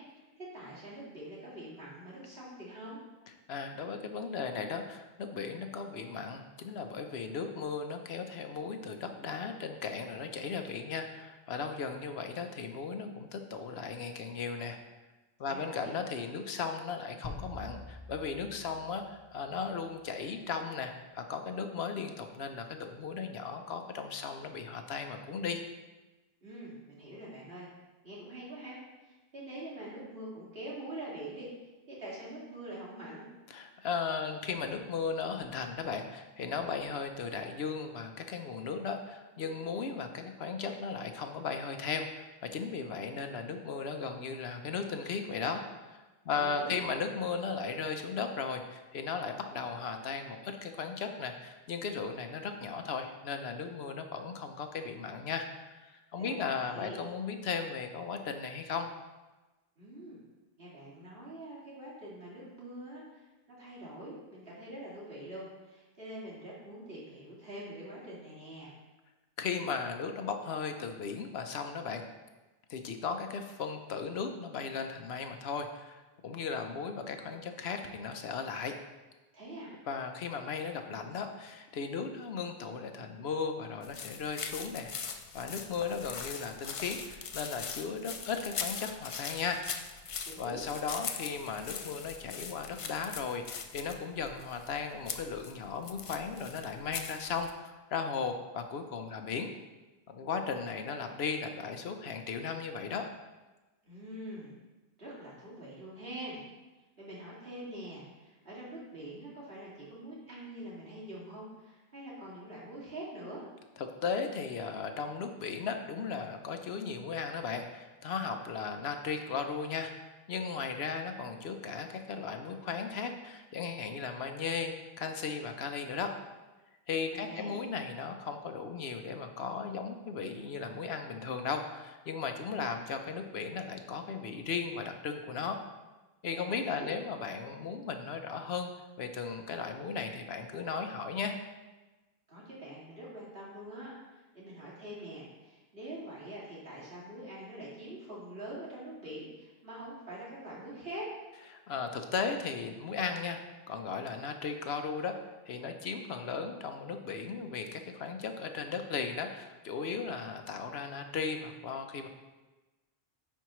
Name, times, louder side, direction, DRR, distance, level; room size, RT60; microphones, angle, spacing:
voice 1, 0.0-3.0 15.5-15.9 26.4-27.7 28.0-31.5 31.9-33.3 46.3-46.8 56.2-57.0 59.8-60.2 60.6-63.2 63.6-68.7 79.3-79.7 90.2-90.6 103.8-104.5 105.0-106.4 107.0-113.5 127.1-127.5 136.2-136.9 142.3-151.1, right 1 dB, 75° right, -7 dB, 2.6 m, -44 dB
voice 2, 3.5-14.8 15.4-25.6 33.5-55.5 55.7-58.9 69.4-72.0 72.7-78.7 79.9-84.9 85.3-89.6 90.4-99.5 100.1-103.1 113.8-119.9 120.3-126.2 126.9-135.6 136.2-138.7 139.0-141.4 151.5-153.4 153.7-155.2 155.5-162.1, left 5 dB, 85° left, 6 dB, 1.0 m, -36 dB
sound 1, 17.2-19.8, left 3 dB, 35° left, 0.9 m, -46 dB
sound 2, 83.8-97.5, left 6 dB, 50° left, 0.4 m, -41 dB
10.5 x 4.6 x 3.1 m, 1.2 s
omnidirectional pair, 1.0 m